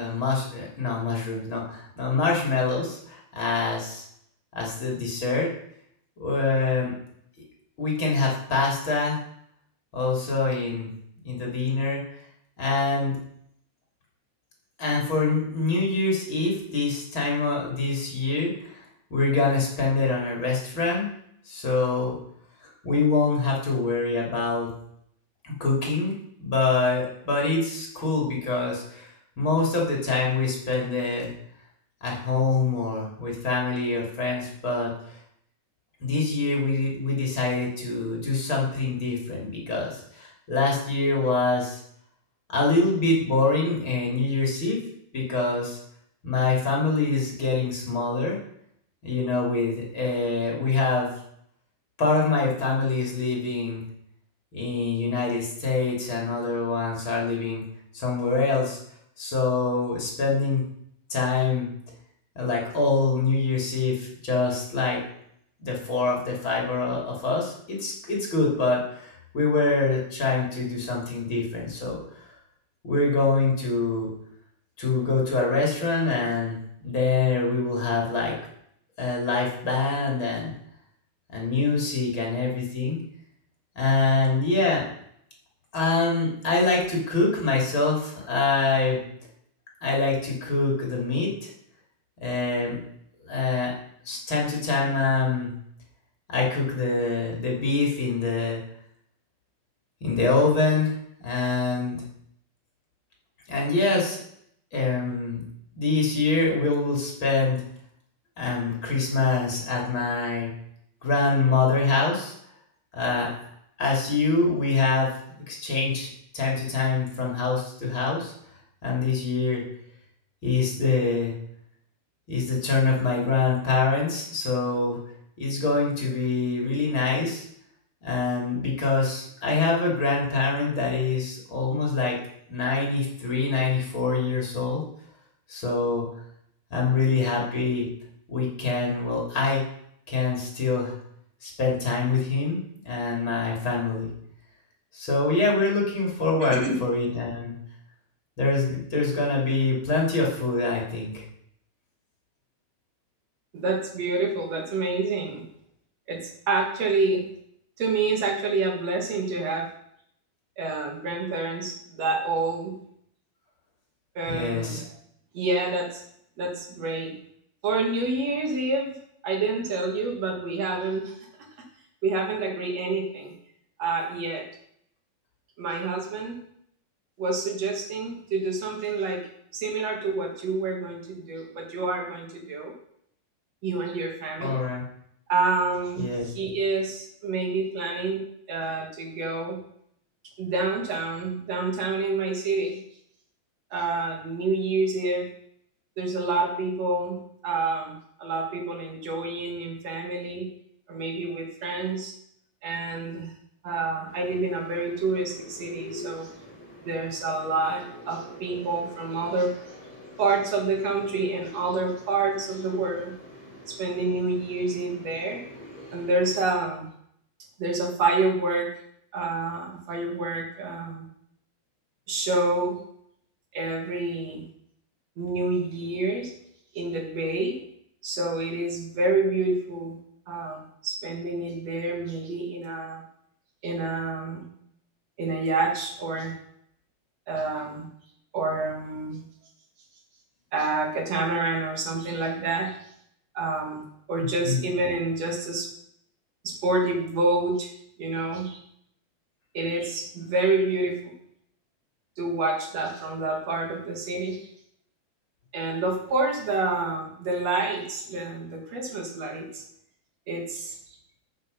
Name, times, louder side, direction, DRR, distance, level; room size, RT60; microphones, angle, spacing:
voice 1, 0.0-4.0 4.6-5.5 6.2-6.9 7.8-9.2 9.9-10.9 11.2-12.0 12.6-13.2 14.8-18.8 19.1-21.1 21.5-22.2 22.6-24.7 25.4-26.1 26.4-29.1 29.4-31.3 32.0-35.2 36.0-41.8 42.5-44.8 45.1-45.8 46.2-48.4 49.0-51.1 52.0-53.8 54.5-57.6 57.9-58.8 59.2-60.6 61.1-61.7 62.4-65.0 65.6-72.2 72.8-74.1 74.8-78.4 79.0-80.5 81.3-83.0 83.8-84.8 85.7-89.0 89.8-91.5 92.2-92.8 93.2-93.7 94.1-95.5 96.3-98.6 100.0-101.0 101.2-102.0 103.5-104.2 104.7-105.4 105.7-107.6 108.4-110.5 111.0-112.3 112.9-113.3 113.8-115.1 115.5-118.3 118.8-119.6 120.4-121.3 122.3-125.0 125.4-127.5 128.0-132.1 132.5-134.8 135.5-136.0 136.7-137.9 138.3-139.6 140.1-141.0 141.4-144.1 144.9-147.6 148.4-151.2 164.3-164.8 184.4-184.8 186.0-186.3 244.2-244.6, left 4 dB, 40° left, -1 dB, 3.5 m, -25 dB
voice 2, 146.4-146.8 153.5-155.4 156.1-156.2 156.5-157.2 157.8-159.7 160.6-162.8 164.2-164.9 165.3-166.0 166.4-167.1 167.6-168.9 169.2-171.1 172.0-173.3 173.8-174.5 175.6-176.4 177.2-179.2 179.5-182.7 183.6-184.6 185.3-189.6 190.4-192.8 193.7-195.3 196.0-200.5 200.9-202.1 202.6-203.3 203.6-206.3 206.8-209.5 210.2-213.1 213.7-215.4 215.9-216.9 217.6-218.7 219.1-221.1 222.1-222.8 223.5-224.4 225.2-226.3 226.7-227.6 228.0-229.9 230.3-233.0 233.6-234.5 235.2-236.3 237.3-237.9 238.3-239.2 240.5-242.8 243.3-243.8 244.1-245.7 246.4-247.7 248.0-248.6 249.5-251.1 252.2-254.4 255.5-259.6 260.3-260.8, right 3 dB, 55° right, 2 dB, 3.0 m, -28 dB
sound 1, 204.1-216.5, left 1 dB, 5° left, 5.3 m, -44 dB
13.0 x 6.7 x 5.4 m, 0.69 s
omnidirectional pair, 3.6 m